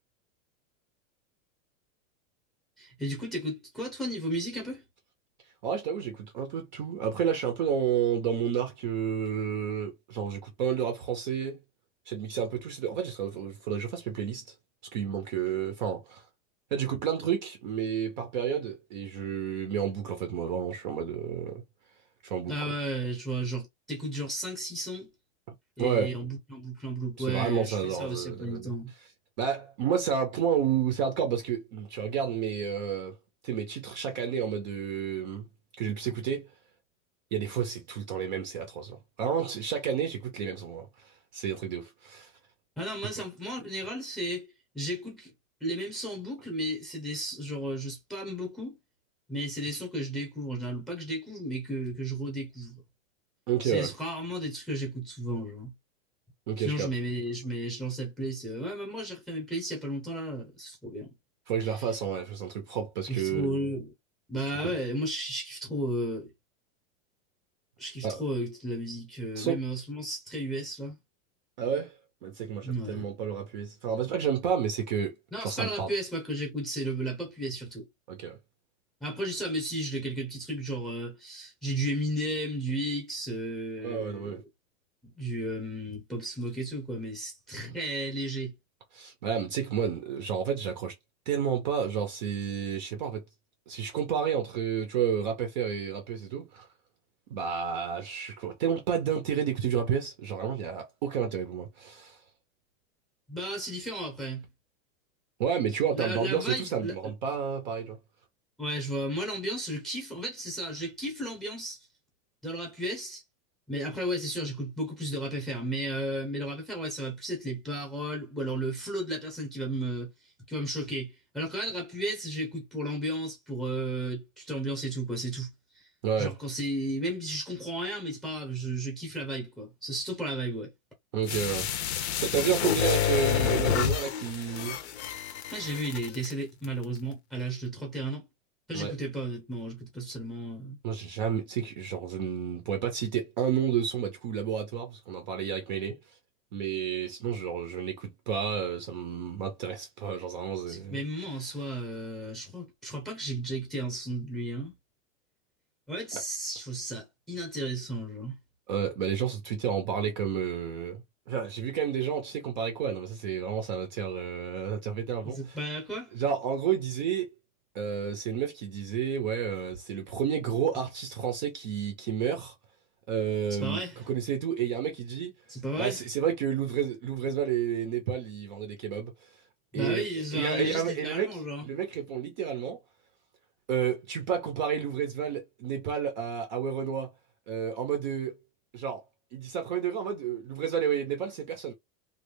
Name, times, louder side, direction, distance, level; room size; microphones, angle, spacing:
voice 1, 2.8-4.8 22.5-25.1 25.8-28.9 42.8-44.4 44.7-45.3 45.6-48.8 49.3-52.8 53.6-55.7 56.6-61.1 63.1-63.9 64.3-66.3 67.8-71.0 72.6-73.1 75.3-77.8 79.0-84.4 85.0-88.5 103.3-104.5 105.9-107.1 108.6-111.8 112.4-113.2 113.7-120.1 120.5-125.5 126.2-130.7 135.5-138.3 138.7-140.8 150.7-154.7 155.9-158.4 165.2-166.1 173.6-174.0 175.5-176.0 179.7-181.6, right 1 dB, ahead, 0.7 m, -34 dB
voice 2, 5.6-11.6 12.1-14.5 14.9-16.2 16.7-21.6 22.2-22.7 25.8-26.1 27.2-28.7 29.4-33.2 33.4-35.4 35.8-36.5 37.3-42.3 53.5-53.9 56.5-56.9 61.5-63.6 64.5-64.7 68.0-68.2 69.4-69.6 71.6-71.9 72.2-75.1 75.4-75.9 78.1-78.4 83.8-84.4 88.9-90.9 91.3-93.2 93.7-96.7 97.3-102.2 105.4-108.0 126.0-126.3 131.1-131.7 132.2-134.8 138.7-138.9 140.8-146.0 146.5-151.0 156.1-156.2 158.7-161.0 161.3-165.6 166.1-167.3 167.7-172.5 173.1-175.3 175.8-179.3 179.7-180.0 180.3-181.3 181.6-182.8 183.7-187.1 187.5-188.4 188.7-189.0 189.3-191.7, right 8 dB, 35° right, 0.6 m, -31 dB
sound 1, 131.3-136.3 136.6-136.7, left 9 dB, 55° left, 0.6 m, -29 dB
3.1 x 2.3 x 3.3 m
supercardioid pair, 175°, 41 cm